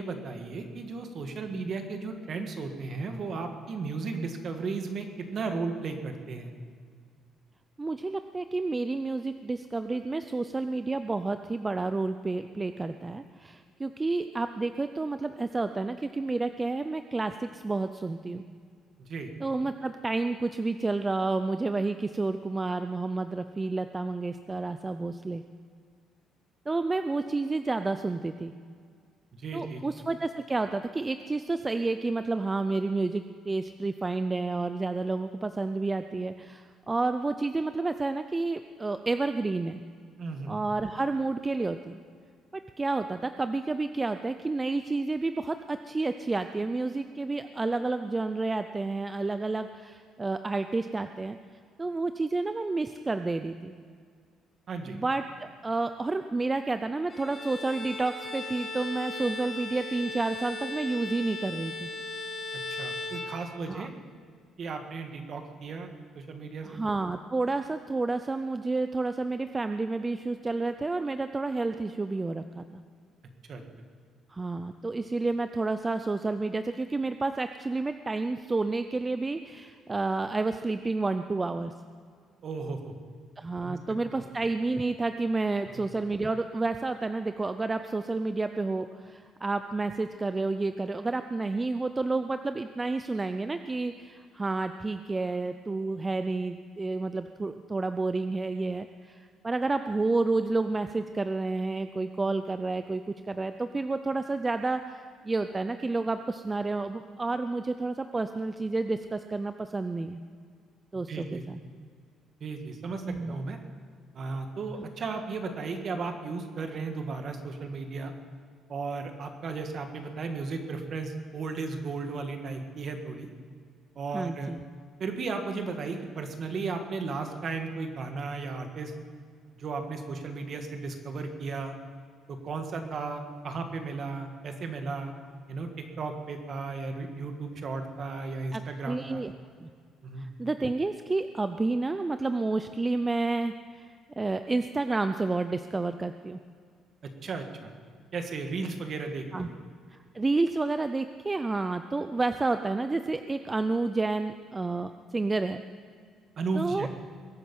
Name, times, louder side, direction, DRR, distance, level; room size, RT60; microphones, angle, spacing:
voice 1, 0.0-6.5 19.0-19.3 29.4-29.8 40.2-40.6 54.7-55.0 62.7-63.9 64.6-66.8 73.5-73.6 82.4-83.1 83.6-83.8 84.1-84.3 111.1-111.4 112.4-113.6 114.1-118.1 118.7-123.3 123.9-124.5 125.0-128.9 129.6-131.7 132.3-135.1 135.5-139.2 140.0-140.3 147.0-147.7 148.1-149.6 156.4-156.9, right 4 dB, 45° right, 5 dB, 1.7 m, -35 dB
voice 2, 7.8-18.5 19.4-25.4 26.7-28.5 29.5-39.8 40.5-42.0 42.8-51.4 51.8-53.7 54.9-61.9 63.7-63.9 66.6-72.8 74.3-81.7 83.4-110.2 110.9-111.6 113.0-113.4 124.1-124.6 138.5-139.3 139.6-139.7 140.2-143.9 144.2-146.4 149.3-149.5 150.1-155.6 156.6-156.9, right 3 dB, 20° right, 9 dB, 0.4 m, -30 dB
Bowed string instrument, 57.1-63.9, left 2 dB, 25° left, 2.8 m, -38 dB
21.5 x 9.2 x 5.5 m, 2.1 s
cardioid pair, 125°, 0 cm